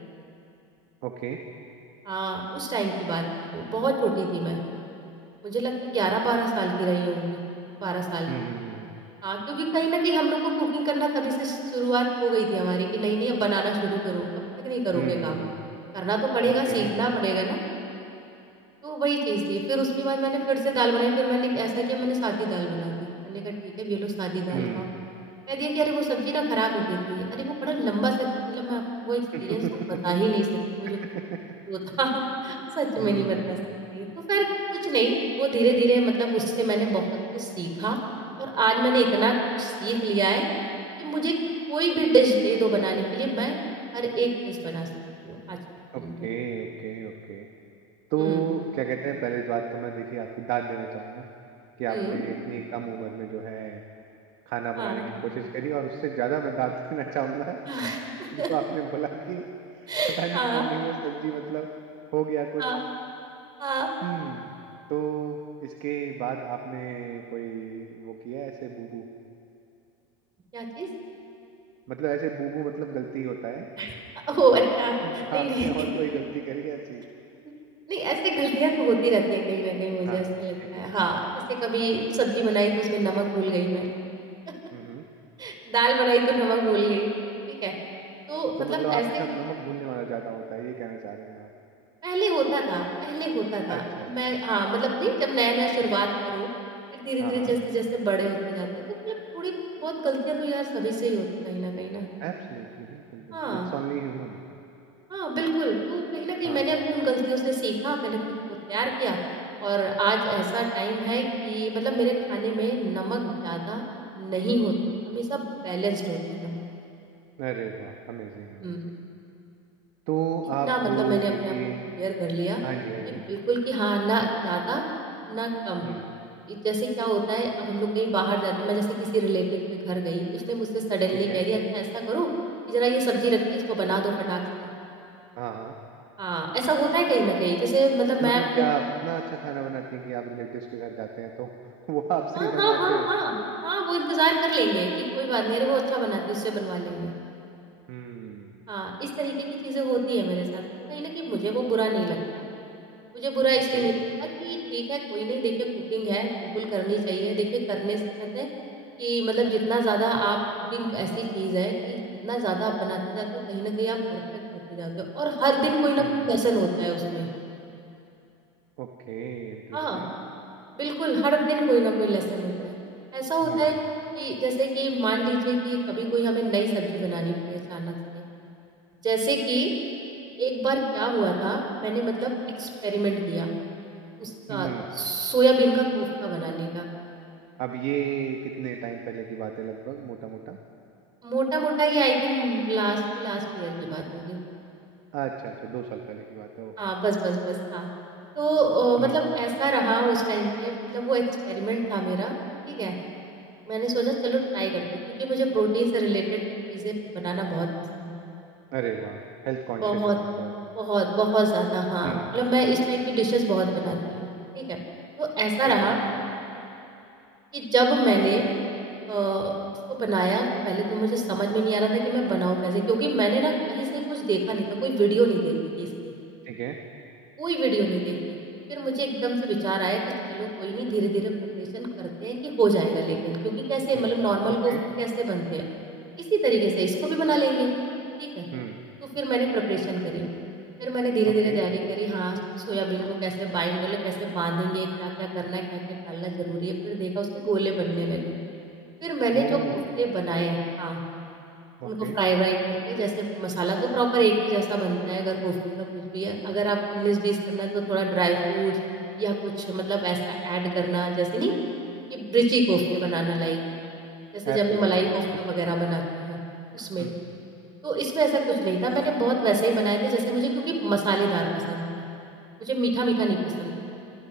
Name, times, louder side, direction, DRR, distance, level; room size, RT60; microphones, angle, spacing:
voice 1, 1.0-1.4 8.3-8.9 14.9-15.6 16.4-16.9 24.5-24.8 29.3-30.2 31.3-31.4 33.0-33.5 45.9-47.5 48.1-51.3 51.8-53.8 54.5-57.6 58.3-59.4 59.7-61.7 62.1-62.6 64.0-64.5 64.9-69.0 71.9-73.7 75.0-77.0 80.1-80.3 80.6-80.9 84.7-85.0 88.6-91.5 93.7-94.4 97.2-97.6 102.2-104.4 106.4-106.6 117.4-119.0 120.1-121.9 122.6-123.2 125.8-126.0 131.1-131.4 135.4-135.7 138.2-143.1 147.9-148.7 153.7-153.9 166.0-166.3 168.8-170.1 173.4-173.7 184.5-184.9 187.6-190.6 195.1-196.8 199.0-199.2 208.7-210.5 212.0-212.2 215.8-215.9 226.4-226.8 233.9-234.1 234.5-234.8 238.5-238.8 241.3-241.6 249.3-249.8 251.8-252.2 264.4-265.4 267.0-267.2, right 9 dB, 60° right, 3 dB, 2.1 m, -32 dB
voice 2, 2.0-4.6 5.4-7.4 7.8-8.5 9.2-14.3 14.6-15.4 15.9-17.6 18.8-24.8 25.5-29.6 30.0-30.4 30.7-31.0 31.7-33.6 33.9-37.0 37.3-38.0 38.4-40.4 41.0-41.4 41.7-43.6 43.9-44.9 45.2-45.6 45.9-46.1 48.2-48.4 51.9-52.2 54.8-55.0 57.7-58.5 59.9-60.6 62.6-62.8 63.6-63.9 70.5-70.9 73.8-75.7 77.9-83.9 85.4-87.1 87.5-87.7 88.3-89.1 92.0-96.5 96.9-98.7 99.0-102.1 103.3-103.7 105.1-108.2 108.5-109.2 109.6-113.8 114.1-116.6 118.6-118.8 120.6-121.5 122.0-122.6 123.1-124.8 125.3-125.9 126.5-132.3 132.7-134.7 136.2-138.7 142.4-143.3 143.6-147.1 148.7-150.6 150.9-152.4 153.1-153.9 154.2-158.5 159.0-160.4 160.7-167.3 169.7-170.0 170.8-172.7 173.1-173.8 174.1-178.2 179.0-179.7 180.4-182.3 182.6-183.5 184.2-186.9 191.2-194.4 196.8-197.9 198.3-202.3 202.7-203.0 203.7-204.8 205.2-206.4 206.7-207.7 207.9-208.1 209.8-210.2 210.7-214.8 215.2-216.0 217.5-218.4 219.1-219.5 219.9-226.1 227.4-228.4 228.7-230.0 230.3-231.3 231.6-235.6 236.2-237.7 238.2-238.5 239.0-240.3 240.8-248.3 249.0-249.6 250.0-251.0 251.8-258.8 259.2-261.5 262.1-263.6 264.3-266.4 266.7-267.1 267.8-272.0 272.6-273.7, right 3 dB, 25° right, 4 dB, 5.2 m, -26 dB
27.5 x 25.5 x 6.2 m, 2.7 s
supercardioid pair, 105°, 15 cm